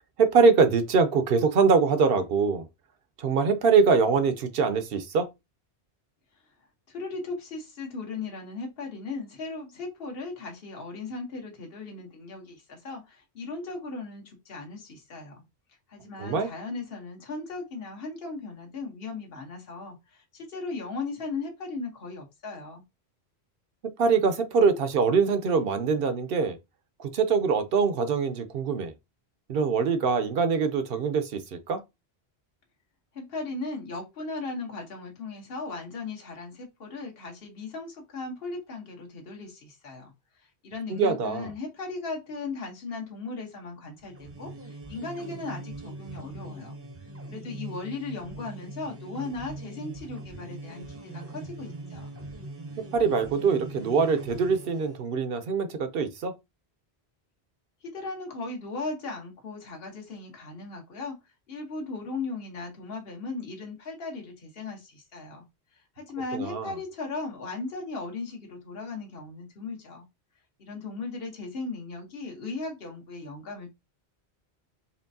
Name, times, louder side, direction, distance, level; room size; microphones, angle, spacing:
voice 1, 0.2-2.7 3.2-5.3 16.2-16.5 24.0-26.6 27.0-28.9 29.5-31.8 40.9-41.5 52.9-56.3 66.3-66.7, right 5 dB, 65° right, 0.8 m, -23 dB
voice 2, 6.9-15.4 15.9-22.8 33.1-40.1 40.4-46.7 47.3-52.1 57.8-61.2 61.5-65.5 65.7-70.1 70.6-73.7, left 3 dB, 65° left, 1.4 m, -37 dB
sound 1, 44.0-55.0, right 2 dB, 15° right, 0.6 m, -41 dB
4.4 x 3.1 x 2.6 m
omnidirectional pair, 1.1 m